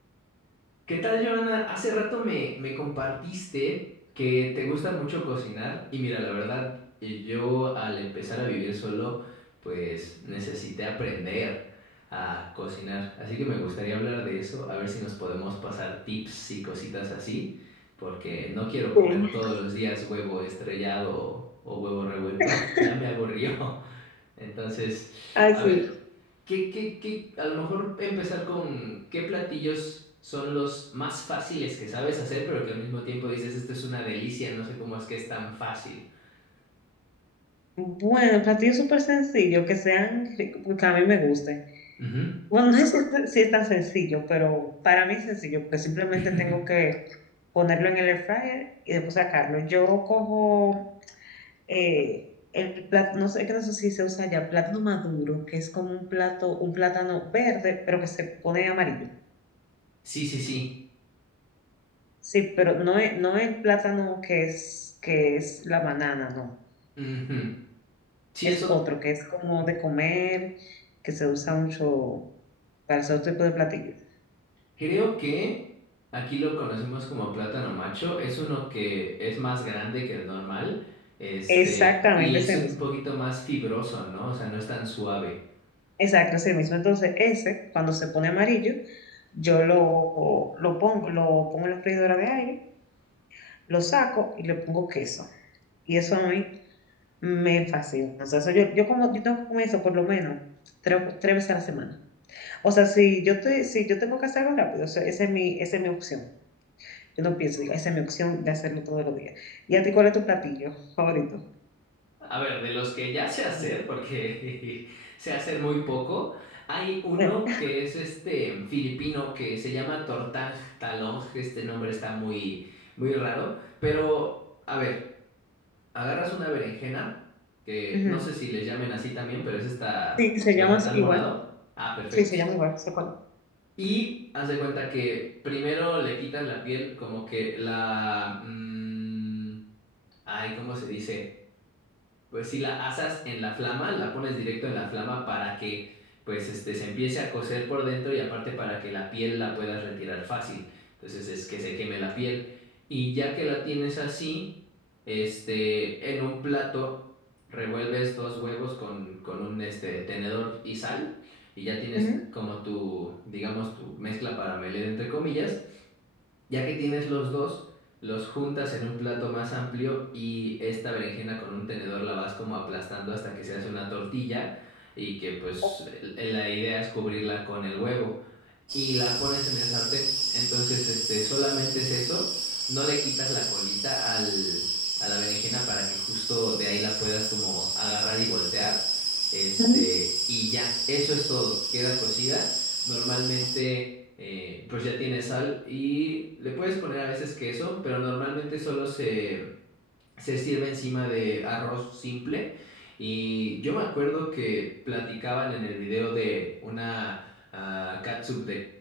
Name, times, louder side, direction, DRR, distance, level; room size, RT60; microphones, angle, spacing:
voice 1, 0.9-3.8 4.2-6.7 7.0-25.7 26.5-30.0 30.2-36.0 42.0-42.3 46.1-46.6 60.0-60.6 67.0-67.5 68.3-68.7 74.8-75.6 76.1-80.9 81.2-81.9 82.2-85.3 112.3-124.3 124.7-125.0 125.9-127.1 127.7-130.2 130.5-131.3 131.8-132.2 133.8-139.6 140.3-141.2 142.3-145.9 146.3-152.6 152.9-154.5 155.1-156.9 157.5-162.0 162.3-165.8 166.5-167.6 168.0-175.8 176.2-178.3 178.7-184.6 185.0-188.8 189.3-193.9 194.2-199.5 200.2-208.5, equal, 25° left, -8 dB, 0.9 m, -31 dB
voice 2, 19.0-19.4 22.4-22.9 25.4-25.8 37.8-41.9 42.5-46.9 47.5-50.8 51.2-52.2 52.5-59.1 62.3-66.5 68.7-70.8 71.0-72.2 72.9-73.9 81.5-82.7 86.0-89.0 89.3-92.6 93.3-95.2 95.9-96.5 97.2-100.4 100.8-102.0 102.3-106.3 106.8-111.4 113.6-113.7 117.2-117.6 127.9-128.3 130.2-131.2 132.2-133.1 161.9-162.2 175.6-175.7 189.6-189.9, left 4 dB, 45° left, 8 dB, 0.3 m, -24 dB
sound 1, 178.7-193.6, right 3 dB, 25° right, 0.5 m, -29 dB
4.3 x 2.0 x 4.3 m, 0.68 s
head